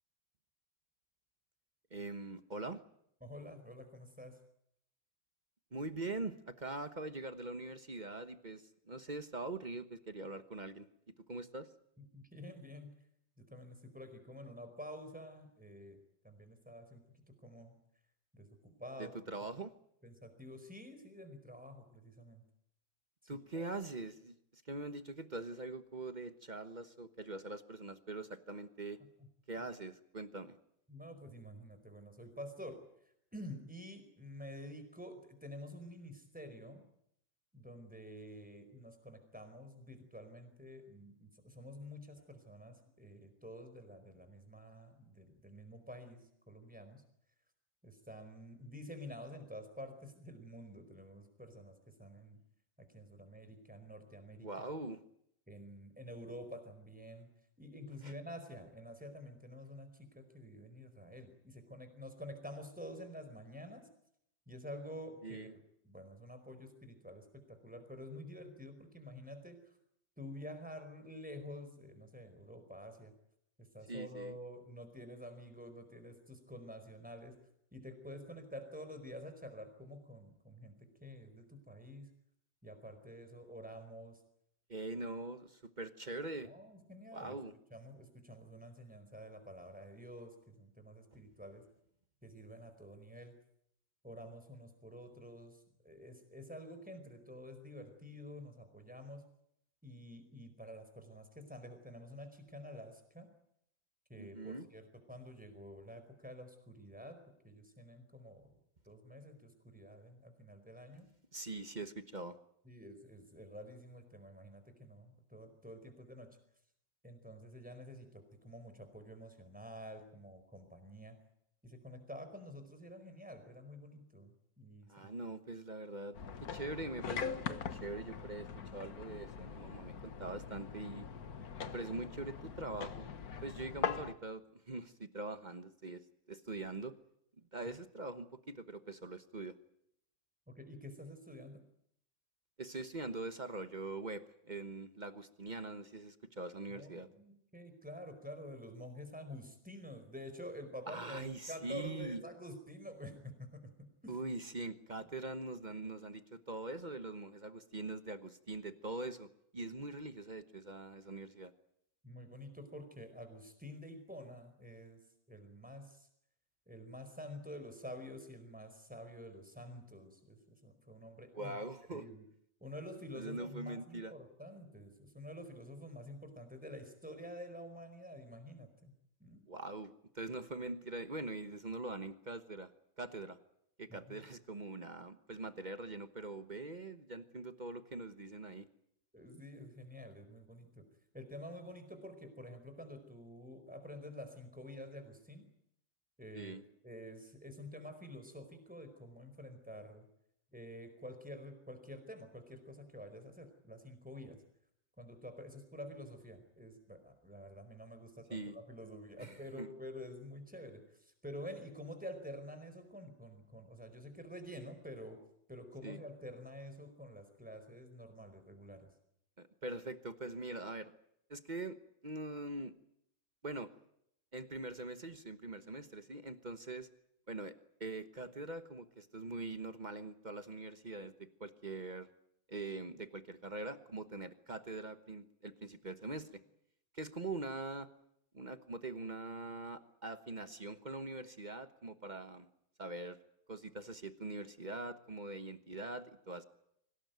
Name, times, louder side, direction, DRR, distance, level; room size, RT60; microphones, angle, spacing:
voice 1, 1.9-2.8 5.7-10.9 11.3-11.7 19.0-19.7 23.3-29.0 29.5-30.6 54.4-55.0 58.0-58.1 65.2-65.5 73.9-74.4 84.7-86.5 87.1-87.5 91.1-91.2 104.2-104.7 111.3-112.4 124.9-131.1 131.6-133.1 133.4-136.0 136.3-136.9 137.4-139.6 142.6-147.1 150.9-152.2 154.1-161.5 171.3-172.1 173.1-174.1 179.5-182.7 183.0-183.4 183.8-188.7 196.3-196.6 208.3-208.6 209.2-209.7 215.8-216.0 219.4-220.9 221.3-221.8 222.0-222.7 223.4-223.7 224.3-226.9 227.3-227.5 227.8-232.1 232.5-236.4 236.9-237.9 238.3-242.5 242.8-243.2 243.5-246.4, right 2 dB, 30° right, 11 dB, 1.0 m, -43 dB
voice 2, 3.2-4.4 12.0-12.9 13.4-17.0 17.4-17.8 18.3-19.1 20.0-22.4 23.3-23.7 29.2-29.3 29.6-29.7 30.9-32.8 33.3-36.8 37.5-47.0 47.8-52.4 52.8-54.7 55.5-57.3 57.6-63.9 64.5-65.6 65.8-69.8 70.2-73.1 73.6-77.4 77.7-82.1 82.6-84.2 86.4-87.4 87.7-91.6 92.2-93.4 94.0-99.3 99.8-103.3 104.1-108.6 108.8-111.1 112.6-116.3 117.0-121.2 121.6-125.3 140.5-141.6 146.7-154.2 155.0-155.1 162.0-165.0 165.3-166.1 166.7-171.6 171.9-172.2 172.6-178.9 179.2-179.4 183.9-184.2 189.1-190.9 191.1-195.5 196.2-196.5 196.8-200.1 200.5-204.4 205.0-215.2 215.5-218.9, equal, 5° right, 8 dB, 4.6 m, -49 dB
sound 1, 126.1-134.1, left 7 dB, 50° left, 1.6 m, -42 dB
25.0 x 18.5 x 9.3 m, 0.73 s
omnidirectional pair, 2.2 m